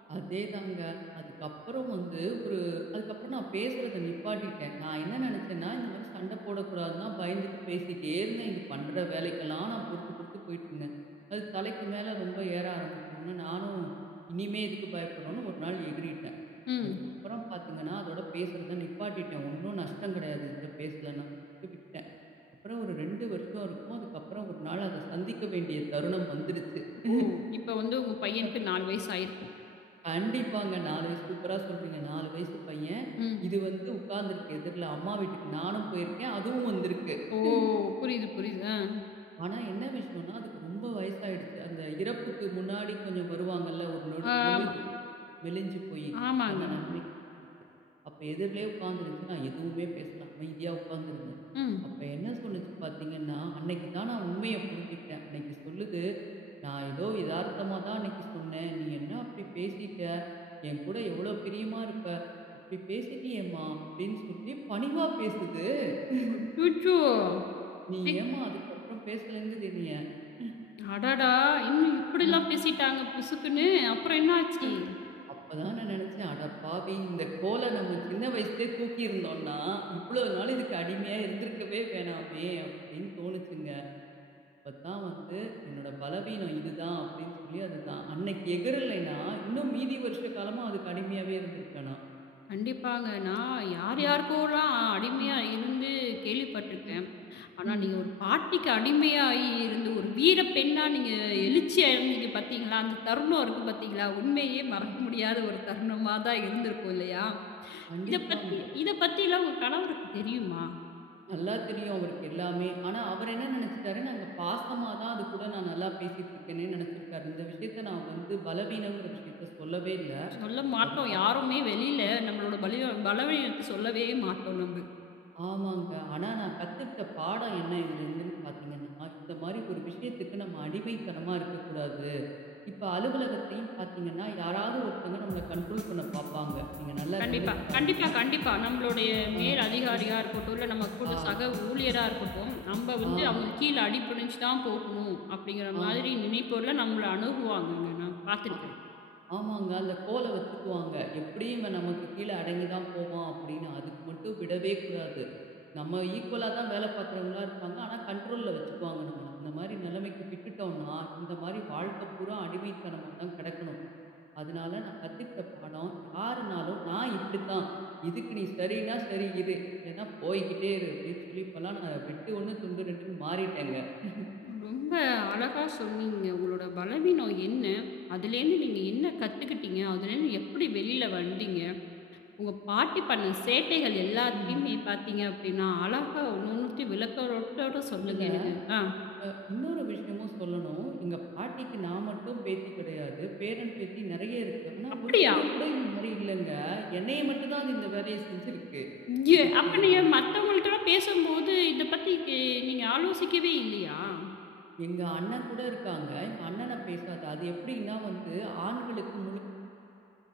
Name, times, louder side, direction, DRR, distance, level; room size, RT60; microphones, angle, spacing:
voice 1, 0.1-10.9 11.3-13.9 14.3-16.3 16.8-16.9 17.2-21.3 21.6-22.0 22.6-27.3 28.4-28.5 30.0-33.1 33.4-37.6 39.4-44.7 45.4-46.1 46.5-47.0 48.2-51.3 52.0-56.2 56.6-60.2 60.6-62.2 62.7-66.4 67.9-70.0 70.4-70.5 72.2-72.4 73.6-73.7 74.6-74.7 75.5-83.8 84.6-92.0 94.0-94.2 95.2-95.4 96.8-97.0 97.6-97.9 100.0-100.2 101.3-102.0 104.8-104.9 107.9-108.6 111.3-120.3 121.1-121.2 122.0-122.1 122.6-122.7 125.3-132.2 132.7-138.1 139.3-139.6 139.9-140.1 141.0-141.3 143.0-143.4 145.7-146.0 148.5-148.6 149.3-155.3 155.7-163.8 164.4-167.7 168.0-174.3 184.3-184.6 188.0-188.5 189.2-198.9 199.7-200.1 204.8-209.4, right 3 dB, 35° right, 4 dB, 0.7 m, -35 dB
voice 2, 16.7-17.0 27.1-27.4 27.7-29.5 33.2-33.4 37.3-39.0 44.2-44.7 46.1-46.8 51.5-51.9 66.3-67.5 68.0-68.2 70.8-74.9 92.5-110.8 120.3-124.9 137.2-148.7 174.4-181.8 182.4-188.9 195.1-195.4 199.1-204.3, left 7 dB, 65° left, 9 dB, 0.4 m, -29 dB
sound 1, 135.3-143.1, right 1 dB, 5° right, 0.8 m, -40 dB
8.3 x 3.9 x 4.1 m, 2.9 s
supercardioid pair, 50°, 19 cm